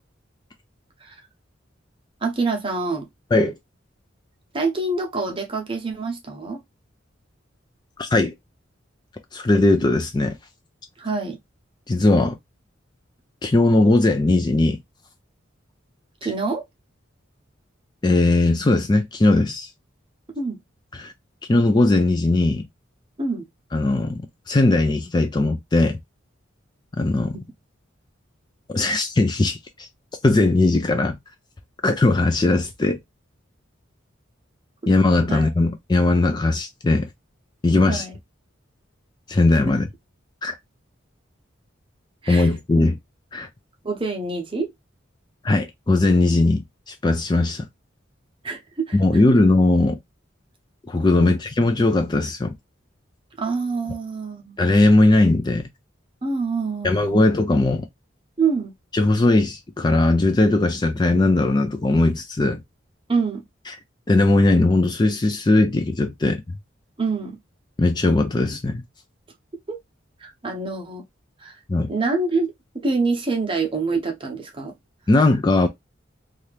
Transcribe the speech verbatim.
あきらさん、はい。最近どっかお出かけしました？ははい。それで言うとですね、い。実は昨日の午前にじに、昨日？えー、そうですね、昨日です。うん、昨日の午前にじに、うん、あの、仙台に行きたいと思って、あの、仙台に午前にじから車を走らせて、山形のはい、山山の中走って行きました。はい。仙台まで。思いっきりね。午前にじ？はい。午前にじに出発しました。もう夜の国道めっちゃ気持ちよかったですよ。ああ誰もいないんで、ー、うんうん山越えとかも、うん、ち細いから渋滞とかしたら大変なんだろうなとか思いつつ、うん、誰もいないんで、ほんとスイスイスイって行けちゃって、うん。めっちゃ良かったですね。あの、はい。なんで急に仙台思い立ったんですか？なんか、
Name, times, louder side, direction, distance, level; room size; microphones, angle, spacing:
voice 1, 2.2-3.1 4.5-6.6 11.0-11.4 16.2-16.6 20.3-20.6 23.2-23.5 35.3-35.5 37.9-38.2 39.6-39.8 42.2-42.9 43.8-44.7 48.4-49.2 51.2-51.4 53.4-54.6 56.2-57.3 58.4-58.7 63.1-63.4 67.0-67.4 69.7-69.8 70.2-71.0 71.4-71.6 71.9-74.7, right 4 dB, 25° right, 0.8 m, -26 dB
voice 2, 8.0-8.3 9.3-10.4 11.9-12.4 13.4-14.8 18.0-19.7 21.0-21.1 21.5-22.7 23.7-24.2 24.5-26.0 27.0-27.4 28.7-29.6 30.2-31.2 31.8-33.0 34.9-37.1 37.6-38.0 39.3-39.9 40.4-40.5 42.3-43.0 43.3-43.5 45.4-47.7 48.9-50.0 50.9-52.5 54.6-55.7 56.8-57.9 58.9-62.6 64.1-66.4 67.8-68.8 71.7-71.9 75.1-75.7, left 2 dB, 20° left, 0.3 m, -19 dB
2.7 x 2.4 x 3.2 m
head